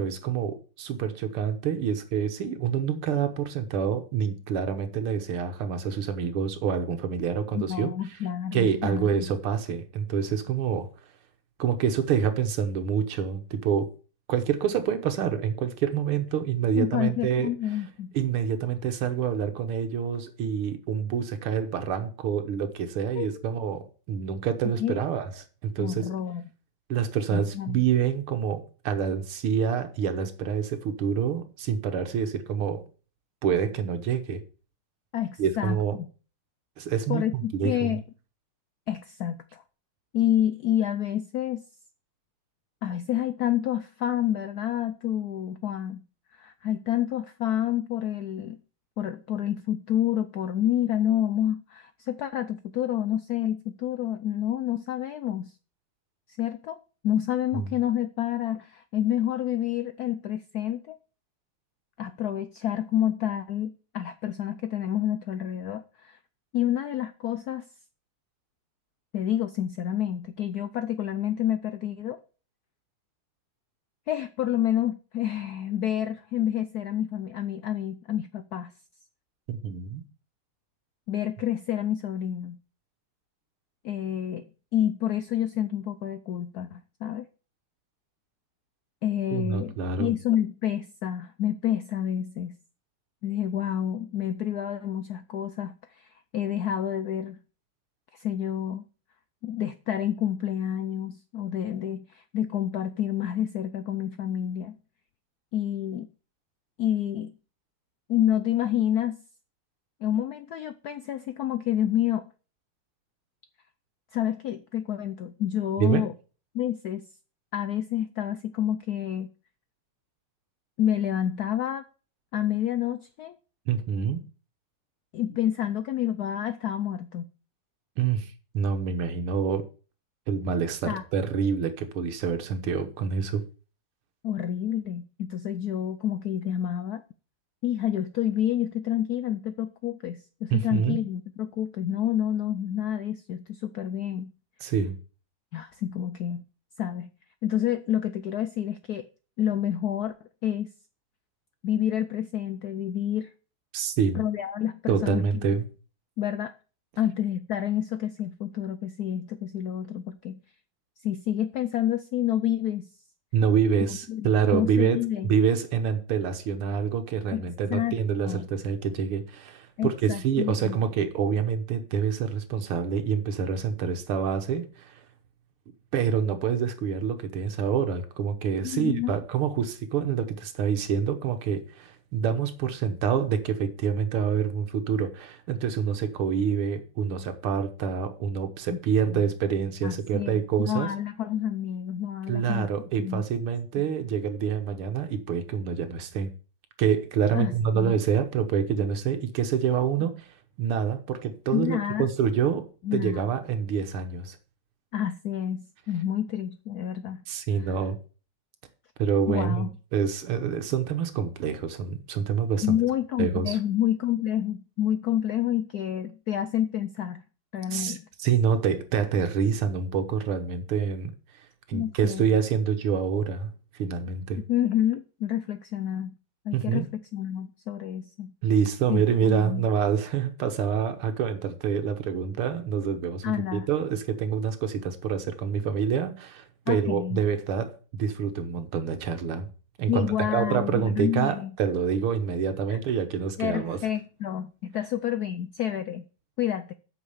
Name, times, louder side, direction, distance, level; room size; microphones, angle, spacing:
voice 1, 0.0-7.9 8.5-10.9 11.6-13.9 14.3-17.5 18.1-26.1 26.9-32.8 33.4-34.4 35.4-36.0 36.8-37.9 57.5-57.7 79.5-80.0 89.3-90.1 115.8-116.1 123.7-124.2 128.0-129.7 130.3-133.4 140.5-141.0 144.6-145.0 153.7-154.2 154.9-155.7 163.3-175.0 175.9-190.9 192.3-196.3 196.8-204.4 207.3-208.0 209.0-209.7 209.9-212.8 213.2-213.6 217.7-224.4 226.5-226.9 228.4-239.5 239.8-243.8, right 7 dB, 90° right, 2.0 m, -27 dB
voice 2, 7.5-9.3 16.7-18.1 23.1-23.4 24.8-25.0 25.8-26.4 27.3-27.8 35.1-36.1 37.1-38.0 38.9-39.6 40.1-41.6 42.8-46.0 46.4-48.6 49.0-55.5 56.4-56.8 57.0-61.0 62.0-66.2 66.5-67.7 69.1-72.2 74.1-78.7 81.1-82.6 83.8-84.4 84.7-87.3 89.0-92.6 93.2-97.4 98.1-98.8 99.4-104.8 105.5-106.1 106.8-107.3 108.1-109.2 110.0-112.2 114.1-116.1 116.5-117.0 117.5-119.3 120.8-121.8 122.3-123.3 125.1-127.3 130.9-131.0 134.2-137.0 137.6-144.3 144.6-144.7 145.5-146.4 146.8-147.1 147.4-149.1 149.4-150.1 150.4-150.7 151.6-153.3 154.1-155.5 156.2-156.5 157.0-160.4 161.0-162.9 163.8-165.3 167.3-167.4 167.7-168.0 168.2-168.5 169.8-170.8 178.6-179.2 188.7-188.8 189.1-189.2 189.8-192.7 193.0-193.3 197.3-197.9 200.0-200.1 201.5-202.1 202.8-203.3 204.9-207.2 207.6-207.7 209.3-209.7 212.6-217.2 217.5-218.0 221.7-222.4 224.5-226.1 226.4-228.3 228.9-229.6 233.2-233.7 236.7-237.2 239.9-241.5 242.7-242.8 243.4-246.0 246.4-246.7, left 11 dB, 85° left, 0.8 m, -29 dB
8.4 x 5.9 x 7.1 m
omnidirectional pair, 2.4 m